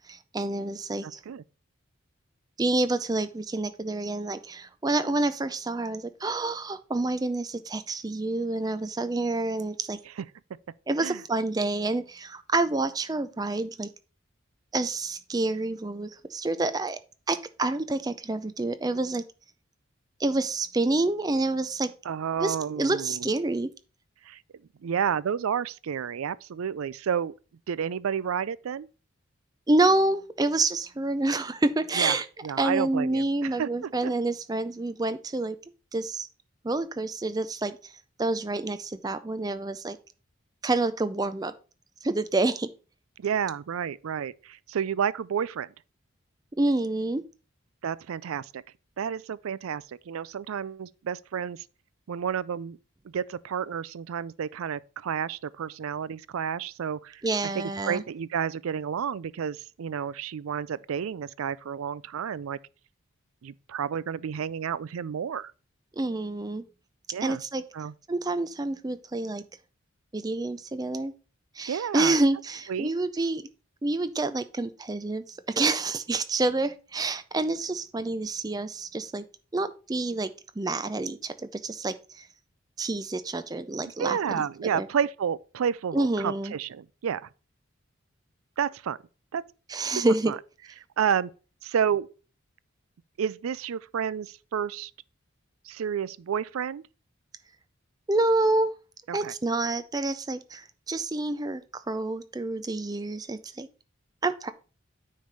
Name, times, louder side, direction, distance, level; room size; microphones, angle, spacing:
voice 1, 0.1-1.2 2.6-10.0 10.9-13.9 14.7-17.0 17.3-19.2 20.2-21.9 22.4-23.7 29.7-32.3 32.6-35.6 35.9-36.3 36.6-37.8 38.2-40.0 40.6-41.5 42.0-42.7 46.6-47.2 57.2-58.0 66.0-66.6 67.2-67.6 68.1-69.4 70.1-71.1 71.6-73.4 73.8-79.2 79.5-80.3 80.6-82.3 82.8-84.5 84.7-84.9 85.9-86.5 89.7-90.3 98.1-98.7 99.1-103.7 104.2-104.5, right 2 dB, 20° right, 0.4 m, -28 dB
voice 2, 1.0-1.4 10.1-10.3 11.0-11.2 22.0-23.3 24.2-24.4 24.8-27.3 27.7-28.9 31.9-34.1 43.2-45.7 47.8-48.6 49.0-51.6 52.1-52.8 53.0-57.2 57.6-62.6 63.4-65.5 67.1-67.4 67.7-67.9 71.7-72.2 72.7-72.9 83.8-87.3 88.6-89.0 89.3-89.4 89.8-90.4 91.0-91.3 91.6-92.1 93.2-94.9 95.6-96.8 99.1-99.3, right 7 dB, 90° right, 0.4 m, -30 dB
9.3 x 3.3 x 5.4 m
head